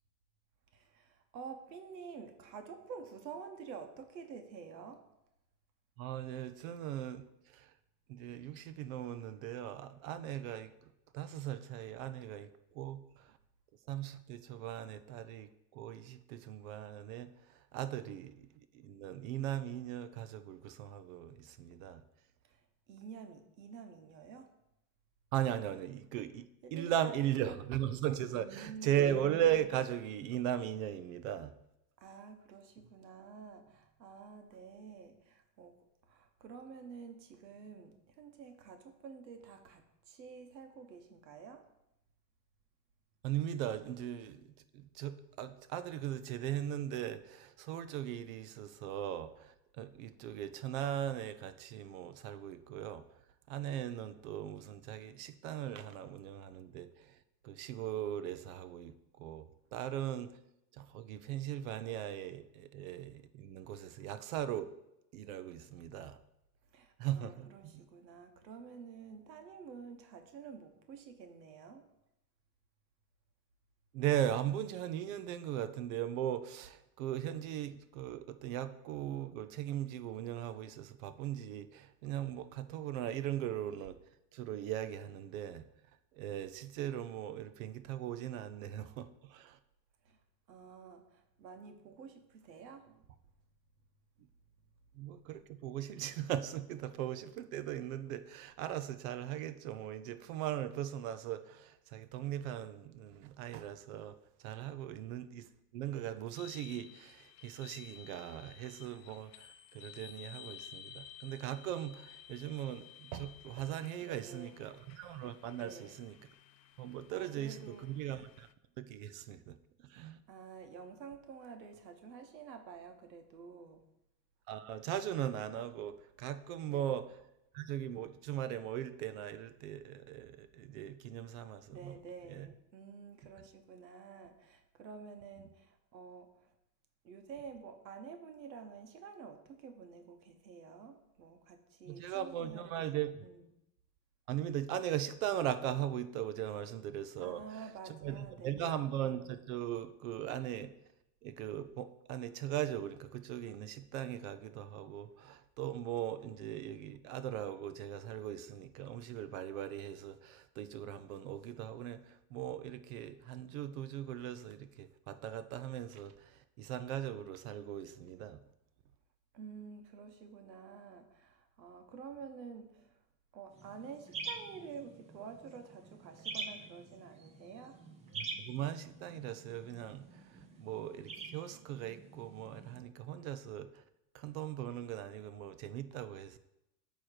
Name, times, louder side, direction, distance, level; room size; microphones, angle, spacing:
voice 1, 0.7-5.1 22.5-22.6 22.9-24.5 26.6-27.5 28.2-28.9 32.0-35.8 36.1-41.7 66.7-71.9 90.0-90.2 90.5-93.1 114.0-114.5 115.5-116.0 117.1-117.9 120.3-123.9 126.7-127.0 131.7-136.5 137.0-142.8 143.2-143.4 147.2-148.7 169.3-173.0 173.3-177.8, right 6 dB, 90° right, 1.1 m, -49 dB
voice 2, 6.0-7.7 8.1-13.4 13.9-22.0 25.3-26.4 26.7-31.5 43.2-53.0 53.5-57.2 57.4-60.4 60.7-64.7 65.1-66.2 67.0-67.8 73.9-84.0 84.3-85.7 86.1-89.6 95.0-104.2 104.4-105.5 105.7-116.2 116.8-118.5 118.8-120.2 124.5-127.1 127.5-132.0 132.3-132.5 141.9-143.2 144.3-147.6 148.0-150.7 151.2-168.4 178.1-183.8 184.1-186.4, right 11 dB, 55° right, 0.7 m, -39 dB
sound 1, 106.4-118.5, left 11 dB, 80° left, 0.6 m, -55 dB
sound 2, 173.5-182.8, right 4 dB, 15° right, 0.4 m, -46 dB
8.6 x 3.1 x 6.4 m
supercardioid pair, 140°, 50 cm